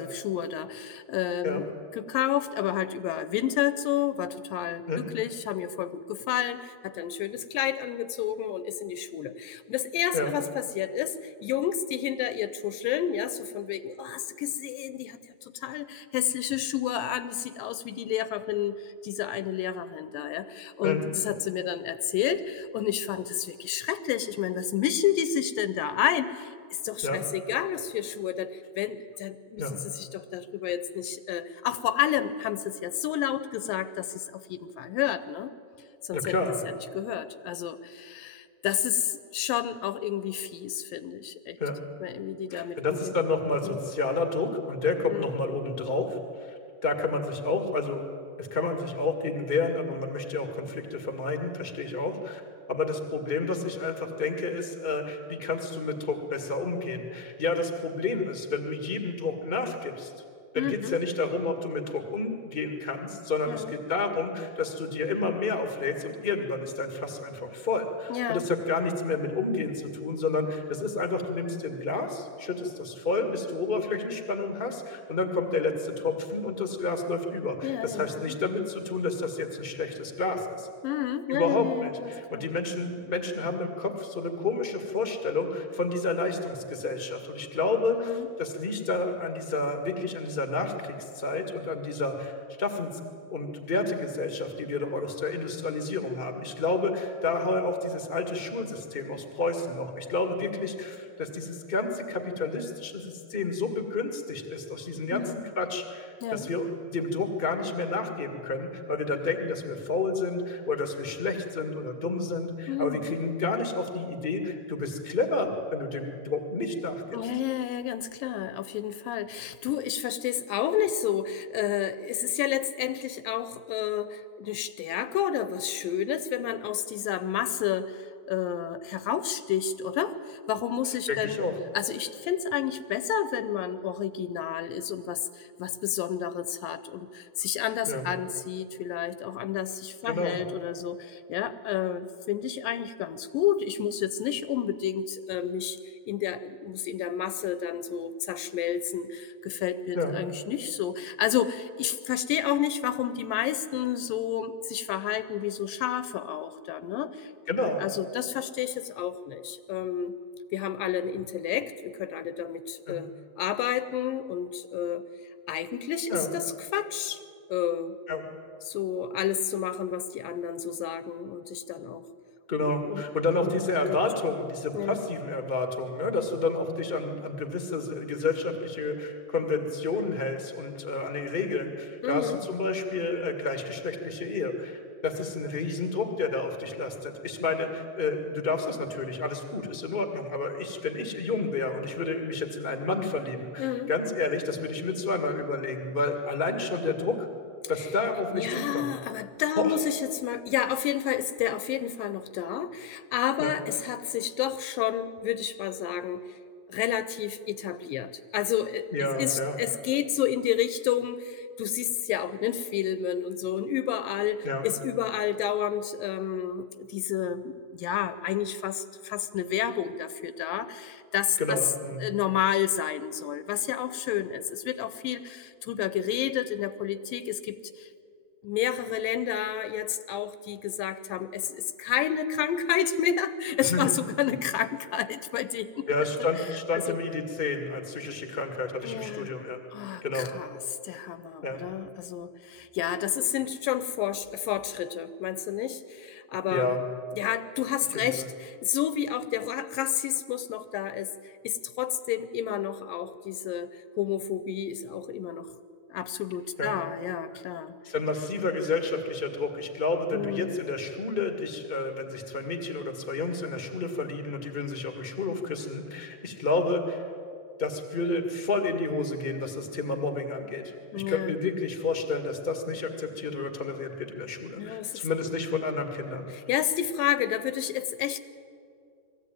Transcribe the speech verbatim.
Schuhe da, ähm, Ja. gekauft, aber halt überwintert so, war total Mhm. glücklich, haben mir voll gut gefallen, hat dann 'n schönes Kleid angezogen und ist in die Schule. Und das erste, was Ja. passiert ist, Jungs, die hinter ihr tuscheln, ja, so von wegen: „Oh, hast du gesehen, die hat ja total hässliche Schuhe an, die sieht aus wie die Lehrerin diese eine Lehrerin da“, ja? Und das hat sie Mhm. mir dann erzählt und ich fand das wirklich schrecklich. Ich meine, was mischen die sich denn da ein? Ist doch Ja. scheißegal, was für Schuhe, dann wenn dann müssen sie Ja. sich doch da drüber jetzt nicht, äh ach, vor allem haben sie's ja so laut gesagt, dass sie's auf jeden Fall hört, ne? Ja Sonst hätten wir's ja nicht klar. gehört. Also, das ist schon auch irgendwie fies, finde ich Ja. echt, weil wie die Ja, damit das ist umgehen. dann noch mal sozialer Druck und der kommt noch Mhm. mal obendrauf. Da kann man sich auch also, das kann man sich auch gegen wehren, aber man möchte ja auch Konflikte vermeiden, verstehe ich auch. Aber das Problem, das ich einfach denke, ist, äh, wie kannst du mit Druck besser umgehen? Ja, das Problem ist, wenn du jedem Druck nachgibst, dann geht's ja Mhm. nicht darum, ob du mit Druck umgehen kannst, sondern es geht Ja. darum, dass du dir immer mehr auflädst und irgendwann ist dein Fass einfach voll. Und das Ja. hat gar nichts mehr mit Umgehen zu tun, sondern es ist einfach, du nimmst dir 'n Glas, schüttest das voll, bis du Oberflächenspannung hast und dann kommt der letzte Tropfen und das Glas läuft über. Ja, Das heißt nicht damit zu tun, dass das jetzt 'n schlechtes Glas ist. Mhm. Ja, ja, Überhaupt ja, nicht. ganz Und die klar. Menschen Menschen haben im Kopf so 'ne komische Vorstellung von dieser Leistungsgesellschaft. Und ich glaube, Mhm. das liegt da an dieser wirklich an dieser Nachkriegszeit und an dieser Staffens und Wertegesellschaft, die wir doch aus der Industrialisierung haben. Ich glaube, daher auch dieses alte Schulsystem aus Preußen noch. Ich glaube wirklich, dass dieses ganze kapitalistische System so begünstigt ist aus diesem ganzen Mhm. Quatsch, dass Ja. wir dem Druck gar nicht mehr nachgeben können, weil wir dann denken, dass wir faul sind oder dass wir schlecht sind oder dumm sind. Aber wir Mhm. kriegen gar nicht auf die Idee: „Du bist clever, wenn du dem Druck nicht Ja, nachgibst.“ ja, ja, ganz klar, auf jeden Fall. Du, ich verstehe es auch nicht so. Äh, es ist ja letztendlich auch, äh, 'ne Stärke oder was Schönes, wenn man aus dieser Masse, äh, heraussticht, oder? Warum muss ich Denke ich denn auch. also, ich finde es eigentlich besser, wenn man original ist und was was Besonderes hat und sich anders Ja. anzieht, vielleicht auch anders sich verhält Genau. oder so. Ja, äh, finde ich eigentlich ganz gut. Ich muss jetzt nicht unbedingt, äh, mich in der muss in der Masse dann so zerschmelzen. Gefällt mir jetzt eigentlich Ja. nicht so. Also, ich verstehe auch nicht, warum die meisten so sich verhalten wie so Schafe auch dann, ne? Also, Genau. das verstehe ich jetzt auch nicht. Ähm, wir haben alle 'n Intellekt, wir können alle damit, äh, Mhm. arbeiten und, äh, eigentlich ist das Ja. Quatsch, äh, Ja. so alles zu machen, was die anderen so sagen und sich dann auch um Genau. um Und dann auch diese Erwartungen, diese ja. passiven Erwartungen, ne, dass du dann auch dich an an gewisse s gesellschaftliche Konventionen hältst und, äh, an die Regeln. Da hast du Mhm. zum Beispiel, äh, gleichgeschlechtliche Ehe. Das ist 'n Riesendruck, der da auf dich lastet. Ich meine, äh, du darfst das natürlich, alles gut, ist in Ordnung. Aber ich wenn ich jung wäre und ich würde mich jetzt in einen Mann verlieben, Mhm. ganz ehrlich, das würde ich mir zweimal überlegen, weil allein schon der Druck, was da auf Ja, mich zukommt. aber da muss ich Boah. jetzt mal ja, auf jeden Fall ist der auf jeden Fall noch da, aber es Ja. hat sich doch schon, würde ich mal sagen, relativ etabliert. Also, e es Ja, ist es ja. geht so in die Richtung du siehst es ja auch in den Filmen und so und überall ist Ja. überall dauernd, ähm, diese ja, eigentlich fast fast 'ne Werbung dafür da, dass Genau. das, äh, Mhm. normal sein soll, was ja auch schön ist. Es wird auch viel drüber geredet in der Politik. Es gibt mehrere Länder jetzt auch, die gesagt haben, es ist keine Krankheit mehr. Es war sogar 'ne Krankheit bei denen. Ja, es stand stand Also im IDC als psychische Krankheit, hatte ich im Ja. Studium, ja. Oh, Genau. krass, der Hammer, oder? Ja. Also, ja, das ist sind schon Forsch Fortschritte, meinst du nicht? Aber Ja. ja, du hast recht, so wie auch der Ra Rassismus noch da ist, ist trotzdem immer noch auch diese Homophobie ist auch immer noch absolut da, Ja. ja, klar. Ist ein massiver gesellschaftlicher Druck. Ich glaube, wenn du jetzt in Mhm. der Schule dich äh, wenn sich zwei Mädchen oder zwei Jungs in der Schule verlieben und die würden sich aufm Schulhof küssen, ich glaube, das würde voll in die Hose gehen, was das Thema Mobbing angeht. Ich könnte Ja. mir wirklich vorstellen, dass das nicht akzeptiert oder toleriert wird in der Schule. Ja, es ist Zumindest nicht von anderen Kindern. Ja, ist die Frage, da würde ich jetzt echt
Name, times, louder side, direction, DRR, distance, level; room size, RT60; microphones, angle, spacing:
voice 1, 0.0-35.5 36.1-36.4 36.6-41.6 42.0-43.2 43.6-43.8 45.1-45.3 60.6-61.0 63.5-63.7 68.1-68.4 77.6-78.4 80.8-82.5 87.9-88.3 105.1-105.4 106.2-106.5 112.7-113.1 117.1-131.4 131.7-145.8 146.1-157.3 157.8-160.1 160.5-163.1 163.4-165.0 165.5-167.2 167.5-168.0 168.7-172.0 172.8-173.1 173.4-173.5 173.9-174.0 174.7-175.0 182.0-182.4 193.6-193.9 197.8-197.9 198.3-206.4 206.7-221.6 222.0-227.9 228.4-235.9 236.4-236.5 236.7-237.0 238.8-239.5 239.7-240.6 240.8-246.8 247.1-255.5 255.9-257.8 260.1-260.5 270.9-271.4 274.6-275.1 276.3-278.2, left 11 dB, 85° left, 13 dB, 2.4 m, -30 dB
voice 2, 36.1-36.6 41.6-41.8 42.5-48.0 48.4-52.4 52.7-60.1 60.5-80.7 81.3-92.3 92.6-92.9 93.3-105.2 105.5-117.2 131.1-131.5 137.8-138.0 140.0-140.4 149.9-150.1 157.5-157.8 162.9-163.0 166.1-166.3 168.1-168.3 172.5-197.3 197.7-198.9 199.6-199.7 203.4-203.6 208.9-209.6 214.4-214.7 221.4-222.1 233.6-233.9 235.9-239.6 240.0-240.3 241.4-241.6 246.5-246.8 247.9-248.3 256.6-256.8 257.8-267.0 267.6-276.3, left 3 dB, 25° left, 5 dB, 1.2 m, -30 dB
21.5 x 15.0 x 9.2 m, 2.3 s
omnidirectional pair, 4.0 m